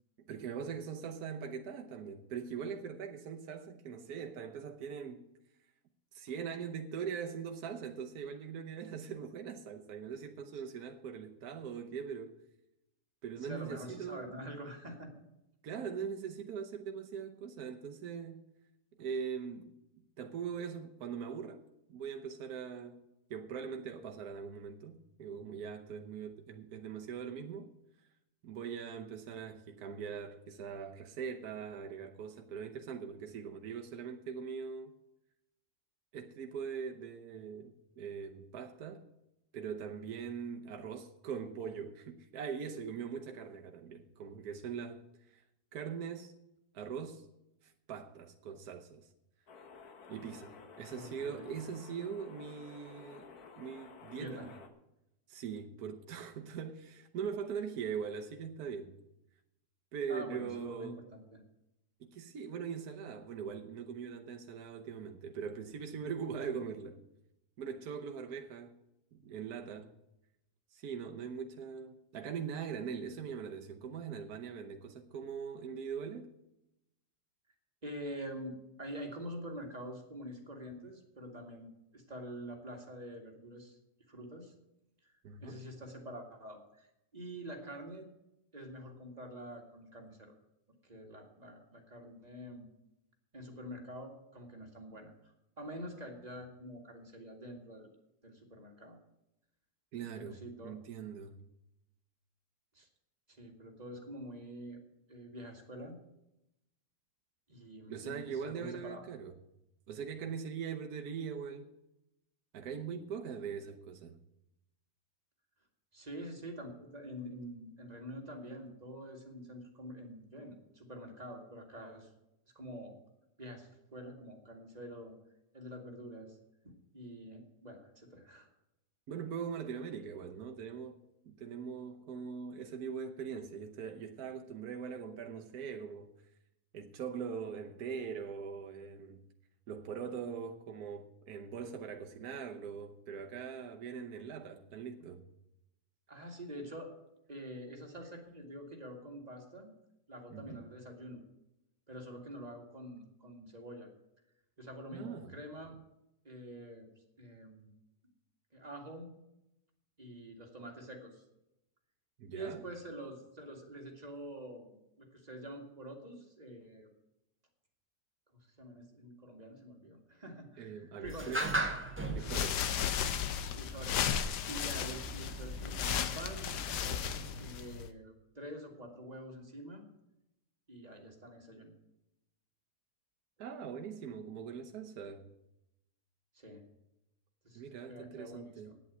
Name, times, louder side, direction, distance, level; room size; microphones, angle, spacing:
voice 1, 0.3-5.3 6.1-12.4 13.2-14.3 15.6-18.4 19.0-19.8 20.2-27.7 28.4-34.9 36.1-39.1 39.5-45.4 45.7-46.3 46.7-47.3 47.6-49.1 50.1-53.3 53.6-54.5 55.3-59.0 59.9-61.0 62.0-67.0 67.6-68.8 69.1-69.9 70.7-76.4 85.2-85.6 99.9-101.4 107.9-109.4 109.9-111.7 112.5-114.2 129.1-131.0 131.2-136.1 136.7-139.3 139.7-145.2 150.3-150.6 154.9-155.3 162.2-162.6 170.6-171.6 172.1-172.6 183.4-185.3 187.5-188.7, right 7 dB, 70° right, 1.4 m, -42 dB
voice 2, 13.4-15.1 50.9-51.6 54.1-54.5 60.1-61.4 77.8-83.8 84.1-84.5 85.0-85.1 85.4-86.9 87.1-88.1 88.5-90.3 90.8-92.7 93.3-95.1 95.6-97.9 98.2-99.0 100.2-100.7 102.7-102.9 103.3-104.8 105.1-106.0 107.5-109.1 115.9-122.1 122.5-123.0 123.4-125.1 125.5-126.4 126.6-128.5 146.1-146.9 147.3-149.7 150.1-151.2 151.9-153.9 154.6-155.8 156.2-156.9 157.2-157.7 158.5-159.1 160.0-161.2 162.3-166.9 168.3-171.5 173.5-177.0 177.4-179.8 180.7-181.7 186.3-186.6 187.4-188.8, equal, 25° right, 2.1 m, -46 dB
sound 1, 49.5-54.7, left 5 dB, 65° left, 1.7 m, -53 dB
sound 2, 171.0-177.4, right 2 dB, 10° right, 1.2 m, -40 dB
sound 3, 172.2-177.9, left 8 dB, 80° left, 1.4 m, -35 dB
9.2 x 8.4 x 9.1 m
omnidirectional pair, 1.8 m